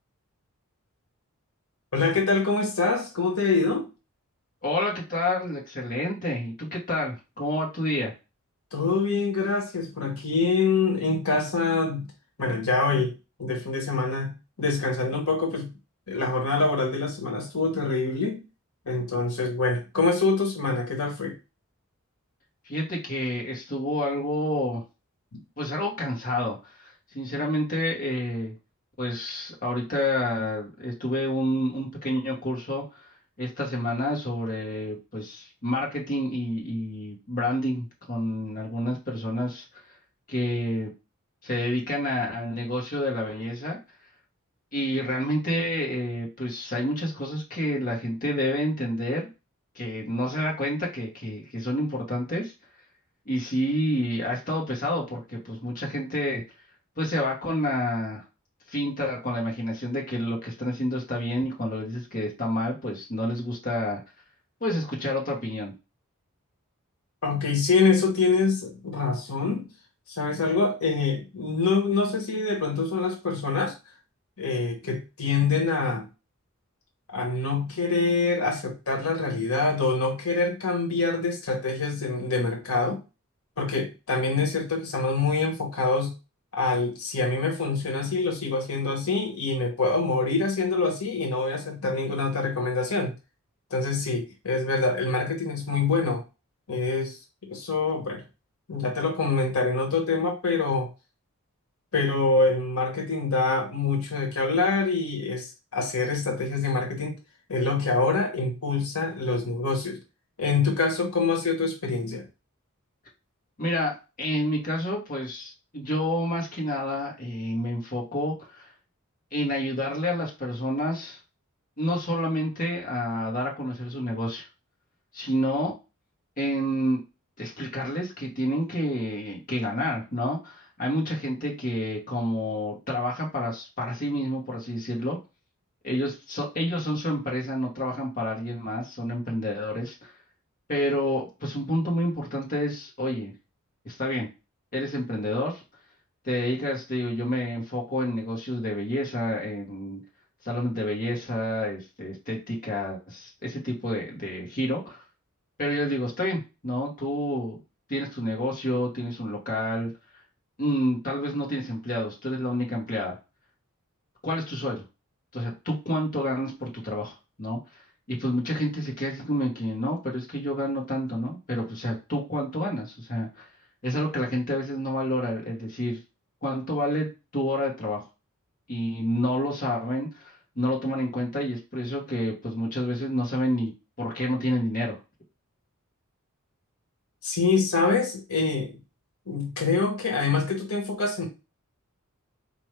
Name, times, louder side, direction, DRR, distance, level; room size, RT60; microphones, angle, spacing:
voice 1, 1.9-3.9 8.7-12.1 12.4-13.1 13.4-15.7 16.1-18.4 18.9-21.3 67.2-69.7 70.1-73.7 74.4-76.1 77.1-83.0 83.6-86.1 86.5-93.1 93.7-96.2 96.7-98.2 98.7-100.9 101.9-107.2 107.5-110.0 110.4-112.2 187.2-188.8 189.3-191.3, left 4 dB, 80° left, 2 dB, 1.2 m, -25 dB
voice 2, 4.6-8.1 22.6-24.8 25.6-28.5 29.0-33.1 33.4-39.8 40.3-40.9 41.4-43.8 44.7-49.3 49.7-52.5 53.3-56.4 57.0-58.2 58.7-64.0 64.6-65.7 113.6-118.7 119.3-121.2 121.8-124.4 125.1-125.7 126.4-127.0 127.4-135.2 135.8-140.1 140.7-143.3 143.8-144.3 144.7-145.6 146.2-150.0 150.4-155.0 155.6-157.6 157.9-159.9 160.6-163.2 164.2-164.8 165.3-167.6 168.1-173.5 173.8-176.0 176.4-178.0 178.7-183.7 184.0-185.0, left 1 dB, 40° left, -1 dB, 1.2 m, -29 dB
4.3 x 2.7 x 3.2 m, 0.27 s
head